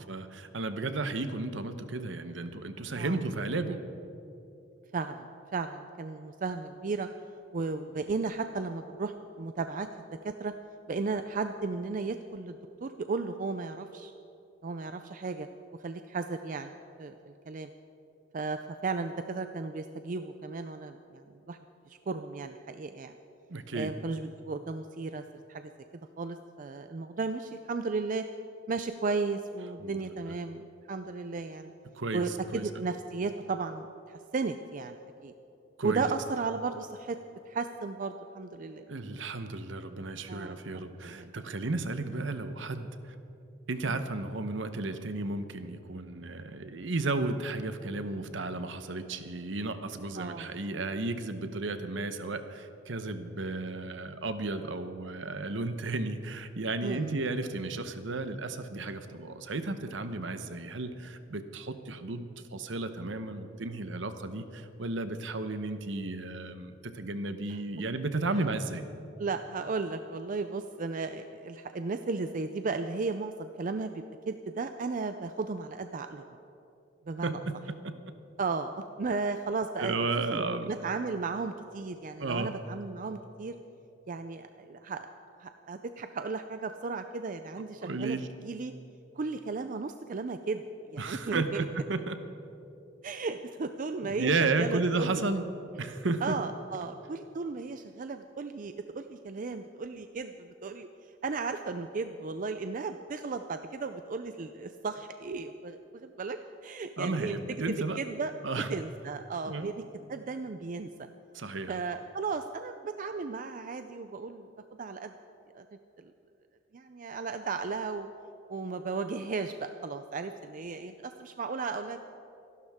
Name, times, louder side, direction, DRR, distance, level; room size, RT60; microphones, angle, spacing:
voice 1, 0.0-3.8 23.5-23.9 29.8-30.4 31.9-32.8 35.8-36.0 38.9-43.2 43.7-68.8 77.2-77.5 79.8-80.8 82.2-82.5 87.8-88.3 91.0-92.2 94.0-95.4 95.8-96.4 107.0-108.0 108.4-108.7 109.5-109.7 111.3-111.8, right 3 dB, 70° right, 9 dB, 0.9 m, -33 dB
voice 2, 4.9-7.1 7.5-9.9 10.2-10.5 10.9-12.6 12.8-14.1 14.6-15.5 15.8-16.7 17.0-17.7 18.3-21.6 21.9-23.1 23.7-25.7 26.2-28.3 28.7-31.7 32.1-35.3 35.8-37.2 37.5-38.9 40.3-41.3 43.8-44.0 50.1-50.5 56.8-57.2 67.5-67.6 69.2-76.2 77.1-77.4 78.4-80.0 80.3-83.5 84.1-85.1 85.4-88.7 89.2-90.6 90.9-91.6 93.0-95.2 96.2-100.9 101.2-109.8 110.1-110.9 111.7-114.5 114.8-115.1 115.5-115.7 116.0-116.1 116.7-118.1 118.5-122.0, right 4 dB, 45° right, 8 dB, 0.5 m, -35 dB
27.0 x 12.0 x 3.6 m, 2.8 s
head